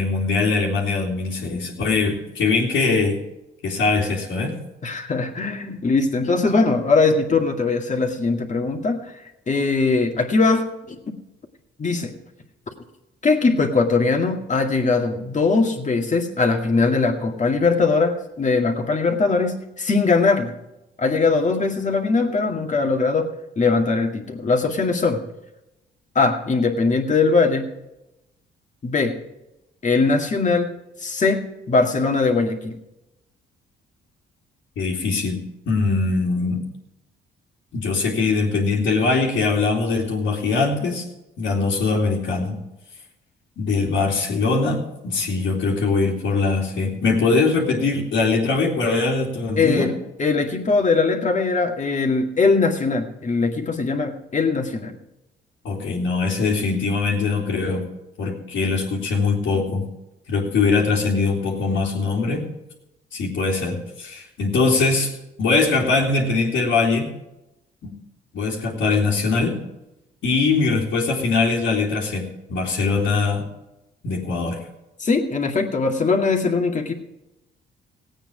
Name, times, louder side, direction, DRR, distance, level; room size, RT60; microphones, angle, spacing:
voice 1, 0.0-3.2 3.6-4.6 34.8-36.6 37.7-41.0 41.4-42.6 43.6-49.9 55.6-57.9 58.2-59.8 60.3-62.5 63.1-65.1 65.4-67.1 67.8-67.9 68.3-69.6 70.2-73.5 74.0-74.6, left 4 dB, 75° left, -6 dB, 2.8 m, -22 dB
voice 2, 4.8-9.2 9.5-11.0 11.8-12.1 13.2-20.5 21.0-25.2 26.2-27.7 28.8-29.2 29.8-32.8 49.6-55.0 75.0-76.9, left 4 dB, 40° left, 3 dB, 2.1 m, -21 dB
17.0 x 8.9 x 5.0 m, 0.94 s
cardioid pair, 90°, 20 cm